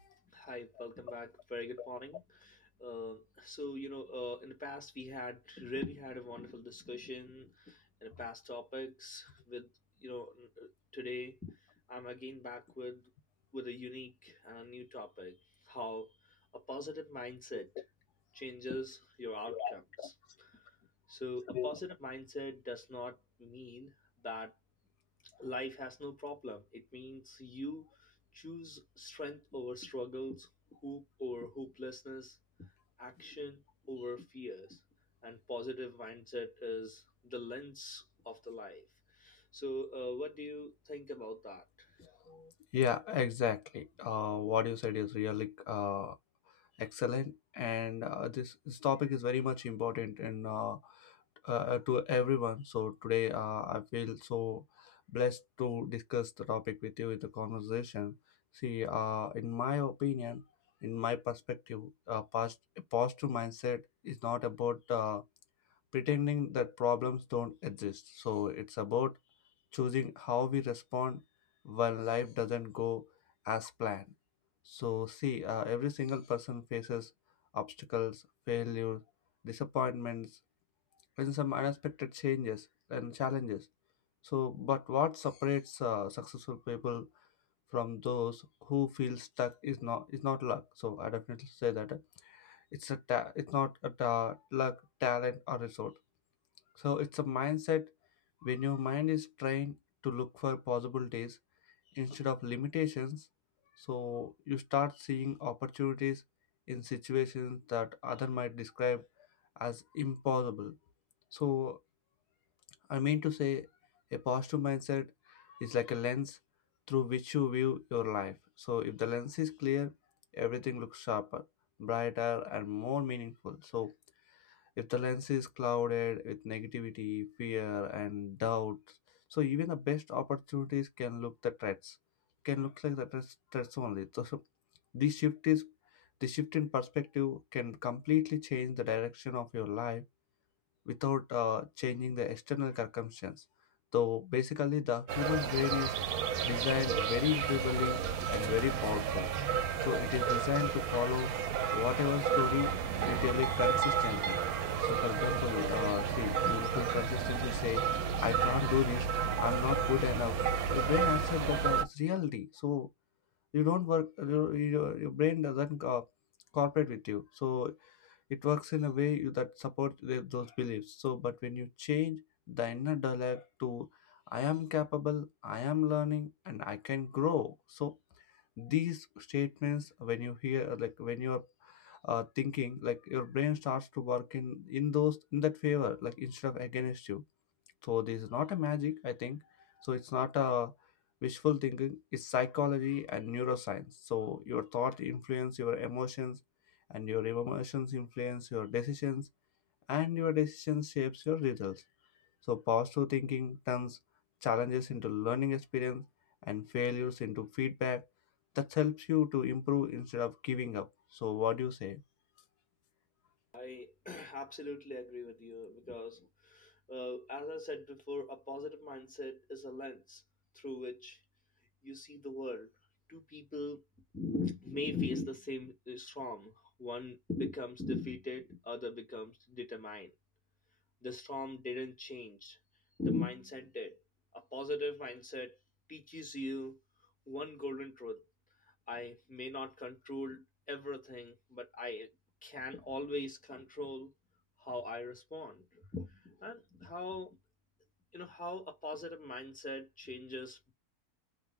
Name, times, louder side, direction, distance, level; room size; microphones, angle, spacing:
voice 1, 0.3-9.7 10.0-11.5 11.9-13.0 13.5-15.3 15.6-16.1 16.5-17.7 18.3-20.1 20.4-20.6 21.1-23.9 24.2-24.5 25.4-30.5 30.8-32.4 33.0-33.6 33.8-34.8 35.2-37.0 37.3-38.8 39.2-41.6 42.2-43.0 213.5-220.2 220.5-221.2 221.8-222.7 223.1-223.8 224.1-226.5 226.8-230.1 231.0-232.6 233.0-234.0 234.3-235.5 235.9-236.8 237.3-238.3 238.9-242.1 242.4-244.1 244.6-247.4 248.1-250.7, left 2 dB, 5° left, 1.5 m, -42 dB
voice 2, 19.5-20.1 21.5-21.7 42.7-46.2 46.8-51.2 51.4-58.1 58.6-60.4 60.8-62.5 62.9-65.2 65.9-69.1 69.7-71.2 71.6-73.1 73.5-74.1 74.7-77.1 77.5-79.0 79.4-80.3 81.2-83.7 84.3-87.1 87.7-92.0 92.3-95.9 96.8-97.9 98.4-99.7 100.0-101.4 101.9-103.2 103.8-106.2 106.7-109.1 109.6-110.7 111.3-111.8 112.9-113.7 114.1-115.1 115.3-116.4 116.9-119.9 120.3-121.4 121.8-123.9 124.8-128.8 129.3-132.0 132.4-134.4 134.9-135.7 136.2-140.0 140.9-143.4 143.9-145.9 146.4-148.0 148.3-149.3 149.8-151.3 151.7-152.8 153.1-154.4 154.8-160.3 160.7-162.9 163.5-166.0 166.5-167.8 168.3-173.9 174.3-178.0 178.6-187.2 187.8-189.4 189.9-190.7 191.2-196.4 196.9-199.3 199.9-201.8 202.5-204.0 204.4-206.0 206.5-208.0 208.6-212.0, left 9 dB, 85° left, 1.3 m, -34 dB
sound 1, 145.1-161.9, right 7 dB, 70° right, 1.2 m, -32 dB
3.8 x 2.9 x 4.5 m
omnidirectional pair, 1.7 m